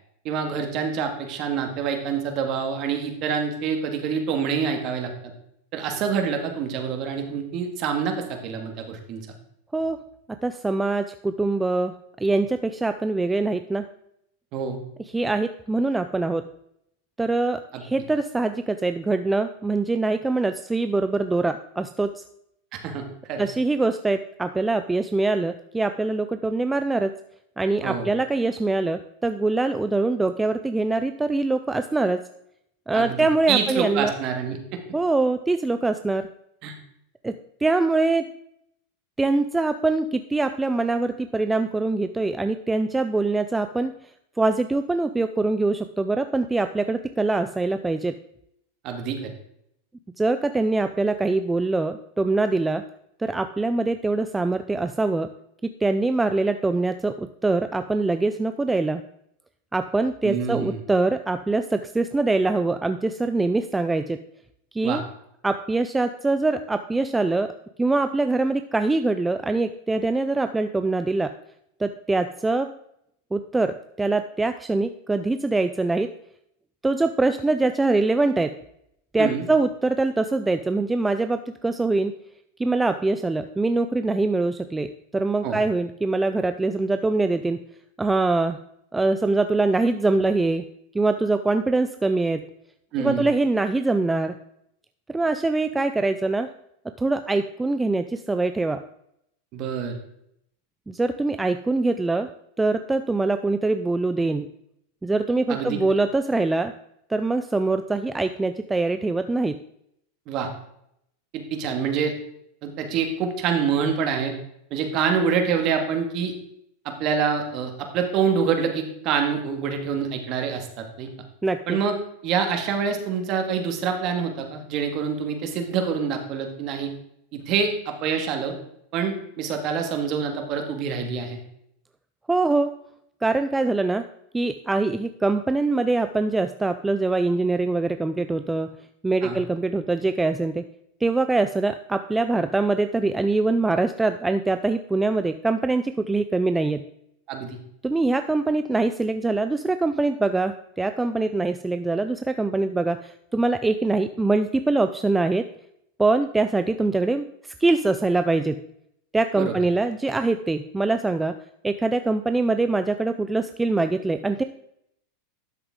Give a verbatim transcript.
किंवा घरच्यांच्या अपेक्षा, नातेवाईकांचा दबाव आणि इतरांचे कधी-कधी टोमणेही ऐकावे लागतात. तर असं घडलं का तुमच्याबरोबर आणि तुम्ही सामना कसा केला मग त्या गोष्टींचा? हो, आता समाज, कुटुंब यांच्यापेक्षा आपण वेगळे नाहीत ना. हो, हे आहेत म्हणून आपण आहोत. तर अ, हे अगदी. तर साहजिकच आहेत घडणं म्हणजे नाही का म्हणत सुई बरोबर दोरा असतोच. खरं आहे. तशी ही गोष्ट आहे. आपल्याला अपयश मिळालं, की आपल्याला लोकं टोमणे मारणारच आणि हो, आपल्याला काही यश मिळालं, तर गुलाल उधळून डोक्यावरती घेणारी तर ही लोकं असणारच. अ, अगदी. त्यामुळे तीच आपण लोकं यांना असणार आणि हो, तीच लोकं असणार. अ, त्यामुळे त्यांचा आपण किती आपल्या मनावरती परिणाम करून घेतोय आणि त्यांच्या बोलण्याचा आपण पॉझिटिव्ह पण उपयोग करून घेऊ शकतो बरं, पण ती आपल्याकडे ती कला असायला पाहिजेत. अगदी खरं आहे. जर का त्यांनी आपल्याला काही बोललं, टोमणा दिला, तर आपल्यामध्ये तेवढं सामर्थ्य असावं, की त्यांनी मारलेल्या टोमण्याचं उत्तर आपण लगेच नको द्यायला. आपण त्याचं हं. उत्तर आपल्या सक्सेसनं द्यायला हवं. आमचे सर नेहमीच सांगायचेत, की वाह! अपयशाचं जर अपयश आलं किंवा आपल्या घरामध्ये काहीही घडलं आणि एखाद्याने जर आपल्याला टोमणा दिला, तर त्याचं उत्तर त्याला त्या क्षणी कधीच द्यायचं नाहीत. तो जो प्रश्न ज्याच्या रिलेव्हंट आहे, हं. त्याचं उत्तर त्याला तसंच द्यायचं. म्हणजे माझ्या बाबतीत कसं होईल, की मला अपयश आलं, मी नोकरी नाही मिळवू शकले, तर मग हो. काय होईल, की मला घरातले समजा टोमणे देतील. हां, अ, समजा तुला नाहीच जमलं हे किंवा तुझा कॉन्फिडन्स कमी आहे किंवा तुला हं. हे नाही जमणार. तर मग अशा वेळी काय करायचं ना, थोडं ऐकून घेण्याची सवय ठेवा. बरं. जर तुम्ही ऐकून घेतलं, तर तर तुम्हाला कोणीतरी बोलू देईन. जर तुम्ही फक्त अगदी खरं. बोलतच राहिला, तर मग समोरचाही ऐकण्याची तयारी ठेवत नाहीत. वाह! किती छान. म्हणजे त्याची एक खूप छान म्हण पण आहे. म्हणजे कान उघडे ठेवले आपण, की आपल्याला अ, आपलं तोंड उघडलं, की कान उघडे ठेवून ऐकणारे असतात, नाही का? पण नक्कीच. मग या अशा वेळेस तुमचा काही दुसरा प्लॅन होता का? जेणेकरून तुम्ही ते सिद्ध करून दाखवलत, की नाही इथे अपयश आलं, पण मी स्वतःला समजावून आता परत उभी राहिली आहे. हो, हो. कारण काय झालं ना, की आई हे कंपन्यांमध्ये आपण जे असतं आपलं जेव्हा इंजिनिअरिंग वगैरे कंप्लीट होतं, मेडिकल हां. कंप्लीट होतं, जे काही असेल ते. तेव्हा काय असतं ना, आपल्या भारतामध्ये तरी आणि इव्हन महाराष्ट्रात आणि त्यातही पुण्यामध्ये कंपन्यांची कुठलीही कमी नाही आहेत. अगदी. तुम्ही ह्या कंपनीत नाही सिलेक्ट झाला, दुसऱ्या कंपनीत बघा. त्या कंपनीत नाही सिलेक्ट झाला, दुसऱ्या कंपनीत बघा. तुम्हाला एक नाही, मल्टिपल ऑप्शन आहेत. पण त्यासाठी तुमच्याकडे स्किल्स असायला पाहिजेत. त्या बरोबर. कंपनीला जे आहेत ते. मला सांगा, एखाद्या कंपनीमध्ये माझ्याकडे कुठलं स्किल मागितलंय आणि ते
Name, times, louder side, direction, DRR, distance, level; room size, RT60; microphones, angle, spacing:
voice 1, 0.2-5.1 5.7-9.3 14.5-14.8 17.7-17.8 22.8-23.5 27.8-28.1 32.9-34.6 36.6-36.7 48.8-49.3 60.2-60.8 64.8-65.0 79.2-79.4 85.4-85.6 92.9-93.3 99.5-99.9 105.5-105.8 110.3-110.5 111.3-112.1 112.6-114.3 114.7-116.3 116.9-121.1 121.7-121.9 122.2-126.9 127.3-128.5 128.9-131.4 139.2-139.4 147.3-147.6 159.4-159.5, right 6 dB, 40° right, 4 dB, 1.9 m, -26 dB
voice 2, 10.4-13.9 15.1-16.4 17.2-22.2 23.4-27.1 27.6-32.2 32.9-34.1 34.9-36.3 37.2-37.3 37.6-38.2 39.2-43.9 44.4-48.1 50.2-52.8 53.2-55.3 55.8-59.0 59.7-64.2 64.7-65.0 65.4-67.5 67.8-71.3 71.8-72.7 73.3-76.1 76.8-78.5 79.1-82.1 82.6-84.9 85.1-87.6 88.0-88.6 88.9-90.6 90.9-92.4 93.0-94.3 95.1-96.5 97.0-98.8 100.9-102.3 102.6-104.5 105.0-106.7 107.1-109.6 121.4-121.8 132.3-132.7 133.2-134.0 134.3-138.7 139.0-140.6 141.0-146.8 147.8-155.4 156.0-158.6 159.1-161.3 161.6-164.4, right 3 dB, 10° right, 8 dB, 0.4 m, -23 dB
12.0 x 6.8 x 3.7 m, 0.74 s
supercardioid pair, 140°, 0 cm